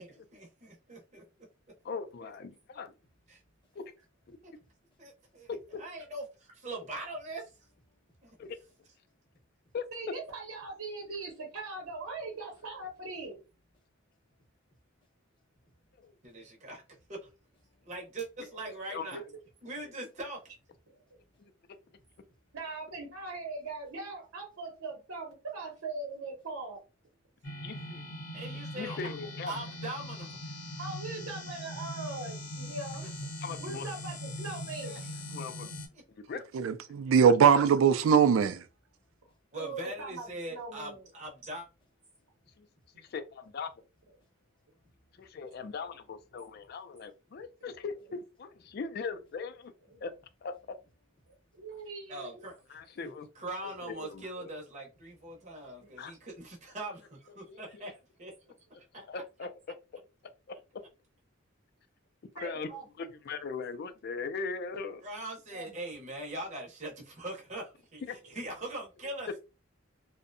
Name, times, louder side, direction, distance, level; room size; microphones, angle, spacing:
voice 1, 0.0-1.2 3.3-3.4 5.0-5.5 5.8-7.5 8.2-8.4 16.2-16.8 17.1-17.3 17.8-19.2 19.6-20.4 28.3-28.9 29.5-30.5 33.0-33.1 34.8-35.1 39.5-41.7 52.1-52.8 53.0-58.3 58.8-59.2 65.0-68.0 68.3-69.3, right 1 dB, 35° right, 0.6 m, -41 dB
voice 2, 1.8-2.9 3.7-3.8 4.3-4.4 5.7-5.8 8.4-8.6 9.7-9.8 11.1-11.2 16.0-16.1 18.9-19.2 21.4-21.5 27.6-28.1 28.8-29.6 33.4-33.9 35.3-35.7 36.2-36.4 37.2-37.3 42.6-42.7 43.0-43.7 45.2-49.7 50.0-50.1 50.4-50.5 52.7-53.3 53.8-54.5 56.0-56.1 57.5-57.9 59.1-59.5 62.3-62.7 63.0-65.0 68.1-68.2, left 5 dB, 50° left, 0.3 m, -39 dB
voice 3, 3.3-3.8 4.9-5.4 7.9-8.4 9.0-9.3 14.1-15.1 15.5-16.4 17.6-17.9 21.0-21.4 21.9-22.6 27.2-28.5 28.9-29.4 35.9-36.2 36.9-37.0 38.9-39.4 42.1-43.1 44.2-45.6 47.1-47.4 51.2-51.9 55.1-56.3 58.8-59.0, left 3 dB, 25° left, 0.7 m, -61 dB
voice 4, 9.9-13.4 20.9-21.0 22.5-26.8 30.8-33.0 33.6-34.9 39.5-41.1 49.9-50.0 51.5-52.4 55.8-55.9 62.4-62.8 65.5-65.8, right 3 dB, 85° right, 0.8 m, -40 dB
sound 1, 27.4-35.9, equal, 80° left, 0.7 m, -40 dB
voice 5, 36.5-38.6, right 7 dB, 70° right, 0.3 m, -21 dB
2.6 x 2.1 x 2.5 m
head